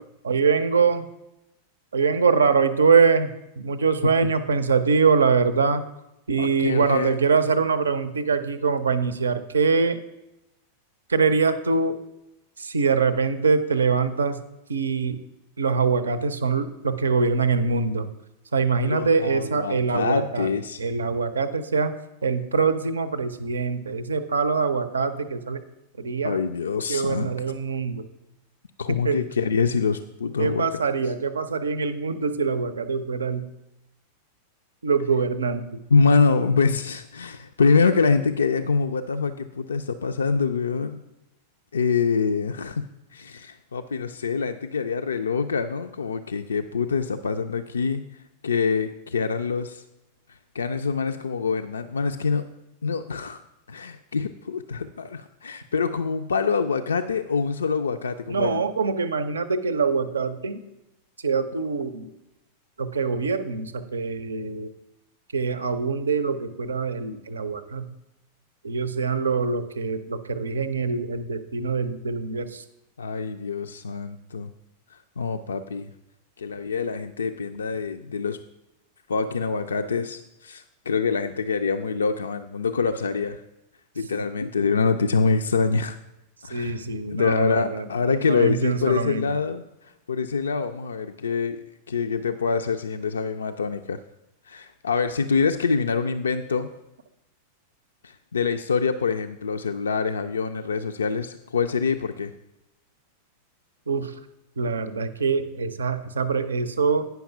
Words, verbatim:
Hoy vengo, hoy vengo raro, hoy tuve muchos sueños pensativos, la verdad. Ok, Y ok. bueno, te quiero hacer una preguntita aquí como para iniciar. ¿Qué creerías tú si de repente te levantas y los aguacates son los que gobiernan el mundo? O sea, Los imagínate esa, el aguacate, aguacates. el aguacate sea el próximo presidente, ese palo de aguacate que sale, Ay, sería Dios que gobernaría santo. el mundo. ¿Cómo que qué haría si los putos ¿Qué pasaría? aguacates? ¿Qué pasaría en el mundo si el aguacate fueran los gobernantes? Mano, pues, primero que la gente quedaría como, what the fuck, ¿qué puta está pasando, weón? Eh, papi, no sé, la gente quedaría re loca, ¿no? Como que, ¿qué puta está pasando aquí? Que, que harán los, que harán esos manes como gobernantes. Mano, es que no, no, qué puta, mano. Pero como un palo de aguacate o un solo aguacate, como No, el, como que imagínate que el aguacate sea tu, lo que gobierne, o sea, que, que abunde lo que fuera el, el aguacate. Ellos sean los lo que, los que rigen el, el destino del, del universo. ay, Dios santo. Oh, papi, que la vida de la gente dependa de, de los fucking aguacates. Creo que la gente quedaría muy loca, man. El mundo colapsaría. Literalmente, sería una noticia muy extraña. Sí, sí, De no, la ahora, verdad, ahora que lo también dices pienso por lo ese mismo. lado, por ese lado, vamos a ver qué, qué, qué te puedo hacer siguiendo esa misma tónica. A ver, si tuvieras que eliminar un invento de la historia, por ejemplo, celulares, aviones, redes sociales, ¿cuál sería y por qué? Uf, la verdad es que esa, esa pre- eso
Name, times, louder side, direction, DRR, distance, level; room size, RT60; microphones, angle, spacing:
voice 1, 0.2-1.0 1.9-5.8 6.3-10.0 11.1-12.0 12.6-14.4 14.7-15.2 15.6-18.1 18.5-20.5 20.8-21.9 22.2-25.6 26.0-26.4 26.9-28.0 28.9-29.2 30.4-33.5 34.8-35.8 58.3-60.6 61.2-62.1 62.8-64.7 65.3-67.9 68.6-72.6 86.5-87.8 88.3-89.4 103.9-104.1 104.6-107.1, right 5 dB, 70° right, 12 dB, 0.5 m, -23 dB
voice 2, 6.4-7.2 18.8-20.8 26.2-27.3 28.8-30.7 35.9-41.0 41.7-42.9 43.1-48.0 48.4-49.8 50.5-52.5 52.8-53.4 53.7-58.6 73.0-74.5 74.9-75.9 76.4-78.4 79.1-83.4 84.0-86.0 86.4-86.8 87.1-91.6 91.9-94.0 94.5-96.7 98.0-102.3, left 5 dB, 70° left, 7 dB, 0.3 m, -25 dB
9.3 x 5.7 x 5.6 m, 0.91 s
figure-of-eight pair, 90°, 0 cm